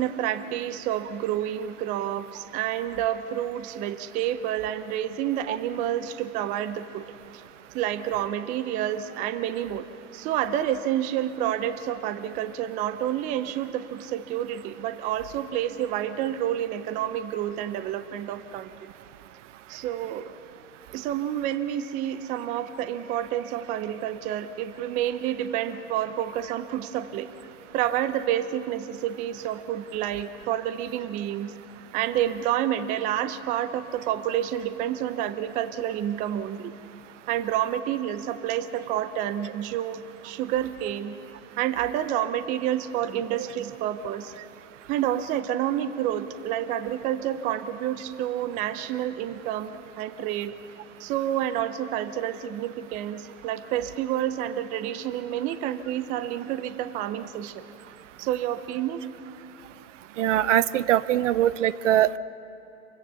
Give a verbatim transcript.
The practice of growing crops and uh, fruits, vegetable, and raising the animals to provide the food, like raw materials and many more. So, other essential products of agriculture not only ensure the food security but also plays a vital role in economic growth and development of country. So, some when we see some of the importance of agriculture, it will mainly depend for focus on food supply, provide the basic necessities of food like for the living beings and the employment. A large part of the population depends on the agricultural income only. And raw material supplies the cotton, jute, sugarcane, and other raw materials for industry's purpose. And also economic growth, like agriculture contributes to national income and trade. So, and also cultural significance, like festivals and the tradition in many countries are linked with the farming session. So, your opinion? Yeah, as we talking about like uh,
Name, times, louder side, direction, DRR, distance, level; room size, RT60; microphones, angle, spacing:
voice 1, 0.0-7.0 7.3-7.4 7.7-9.9 10.1-18.7 19.7-20.3 20.9-27.3 27.7-31.5 31.9-36.7 37.3-41.2 41.6-44.3 44.9-50.5 51.0-57.5 58.2-59.0, right 11 dB, 20° right, 12 dB, 0.5 m, -29 dB
voice 2, 60.2-62.2, right 12 dB, 60° right, 17 dB, 0.7 m, -22 dB
26.0 x 16.5 x 6.9 m, 2.9 s
hypercardioid pair, 130°, 43 cm